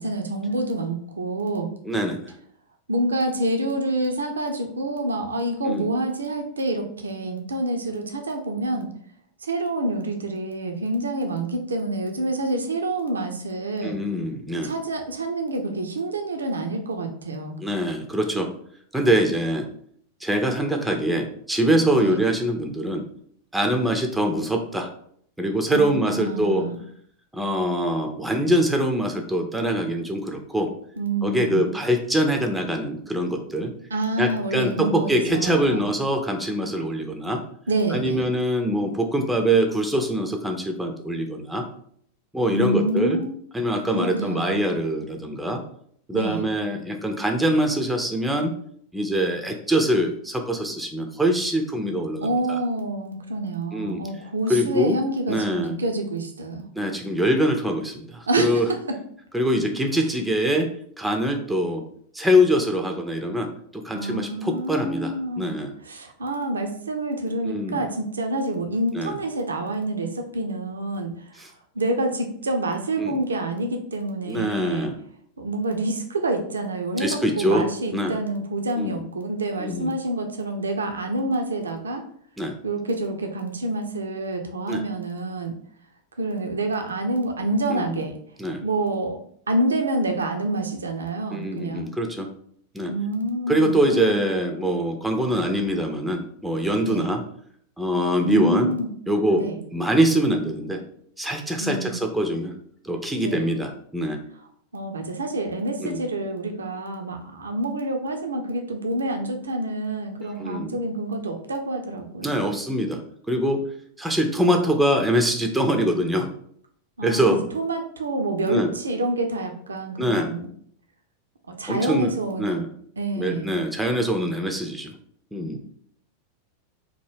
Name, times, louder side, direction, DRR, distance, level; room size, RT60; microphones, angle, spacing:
voice 1, 0.0-1.7 2.9-8.9 9.4-14.0 14.6-17.5 21.9-22.2 25.7-26.8 31.0-31.7 33.9-35.9 37.7-38.2 42.5-43.3 43.9-44.6 46.1-46.4 52.2-56.7 58.3-58.8 63.9-65.6 65.8-71.4 71.7-74.9 75.4-82.0 82.6-85.6 86.2-88.1 88.6-89.2 89.5-91.9 92.9-94.2 96.8-97.1 98.2-98.9 99.3-99.6 101.6-102.0 103.2-103.5 104.7-112.6 117.0-120.4 121.5-122.6 123.0-123.6, right 2 dB, 75° right, 4 dB, 0.4 m, -27 dB
voice 2, 1.8-2.4 5.7-5.9 13.8-14.7 17.6-18.5 18.9-19.7 20.2-23.0 23.5-24.9 25.4-26.6 27.3-30.7 31.2-33.7 34.2-37.4 37.9-41.6 42.3-43.2 43.5-45.6 46.1-48.5 48.9-52.6 53.7-54.0 54.5-55.0 55.3-55.8 56.8-58.7 59.3-60.7 61.0-61.8 62.1-65.7 67.4-67.8 68.9-69.2 71.4-71.5 73.0-73.2 74.3-75.0 77.0-77.7 77.9-78.1 78.8-79.0 79.6-79.9 82.4-82.6 84.7-84.8 87.7-88.0 88.4-88.6 91.3-92.3 92.7-92.9 93.5-97.2 97.8-98.7 99.1-99.4 99.7-100.8 101.2-102.5 102.8-104.2 105.8-106.0 110.4-110.8 112.2-113.0 113.3-113.6 114.0-116.3 117.0-117.4 118.5-118.7 120.0-120.3 121.7-122.1 122.4-122.7 123.2-124.9 125.3-125.6, equal, 5° right, 4 dB, 0.4 m, -24 dB
2.8 x 2.1 x 3.2 m, 0.63 s
figure-of-eight pair, 90°, 0 cm